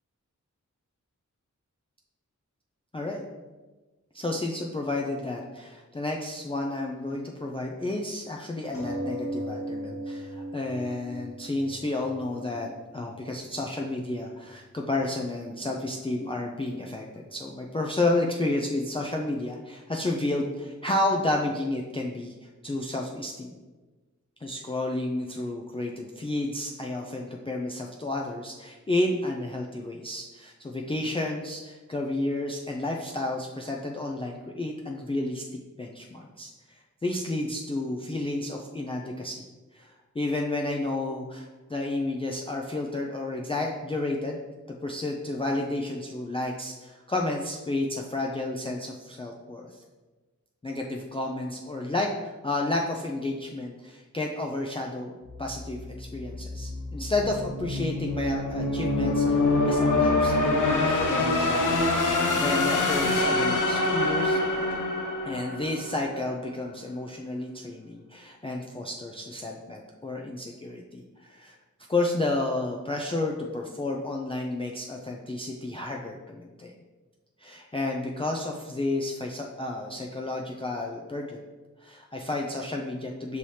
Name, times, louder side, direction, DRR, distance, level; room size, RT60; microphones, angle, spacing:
voice 1, 2.9-3.2 4.1-22.3 22.6-23.5 24.4-35.4 35.8-36.5 37.0-39.4 39.7-44.4 44.8-49.8 50.6-64.4 65.2-71.5 71.9-76.7 77.4-81.4 81.8-83.4, left 2 dB, 20° left, 0 dB, 0.3 m, -31 dB
sound 1, 8.7-13.7 14.5-14.6 14.9-15.0, equal, 50° left, 1.3 m, -37 dB
sound 2, 55.3-66.3, left 2 dB, 80° left, 0.6 m, -26 dB
5.5 x 2.8 x 3.1 m, 1.2 s
wide cardioid pair, 70°, 31 cm